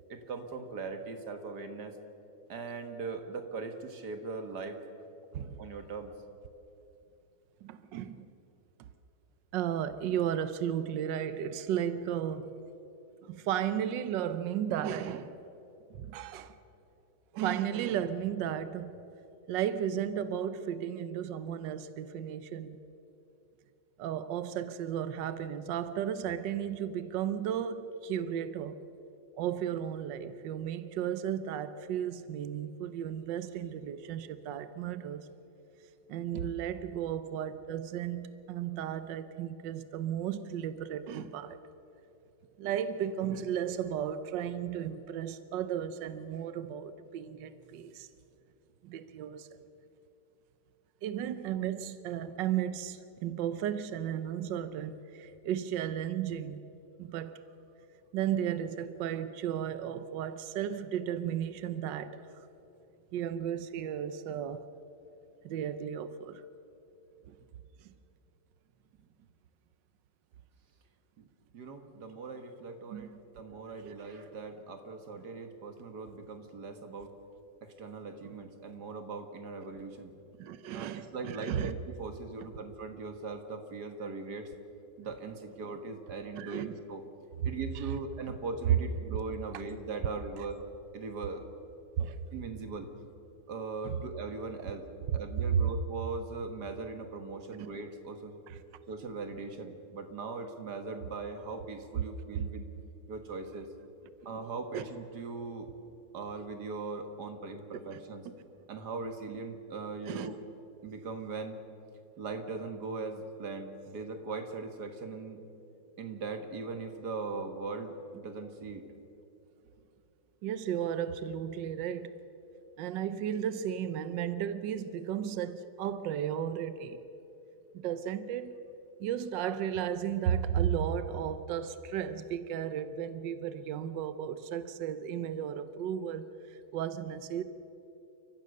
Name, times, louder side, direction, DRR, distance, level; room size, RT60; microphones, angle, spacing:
voice 1, 0.1-2.0 2.5-4.8 5.6-6.1 15.9-16.2 71.2-71.3 71.5-77.1 77.6-80.1 80.7-84.5 85.0-87.0 87.4-90.6 90.9-91.4 92.3-92.9 93.5-94.9 95.1-98.4 98.9-102.7 103.1-103.7 104.3-105.7 106.1-108.3 108.7-110.4 110.8-111.6 112.2-115.4 116.0-118.8, right 4 dB, 60° right, 6 dB, 2.1 m, -40 dB
voice 2, 7.6-8.3 9.5-12.5 13.2-15.4 15.9-16.6 17.3-19.0 19.5-22.8 24.0-28.8 29.4-35.3 36.1-41.6 42.6-48.1 48.8-49.6 51.0-56.6 57.0-57.4 58.1-62.2 63.1-64.6 65.4-66.4 67.3-67.4 67.8-67.9 72.9-73.1 73.8-73.9 78.2-78.3 80.4-81.7 82.4-82.5 86.4-86.7 92.0-92.2 93.8-94.0 95.5-95.6 97.6-97.7 98.5-98.6 104.7-104.8 108.2-108.3 110.0-110.3 120.4-122.1 122.8-127.0 127.7-128.6 129.0-137.4, right 9 dB, 80° right, 12 dB, 1.4 m, -34 dB
29.5 x 15.0 x 6.5 m, 3.0 s
omnidirectional pair, 2.0 m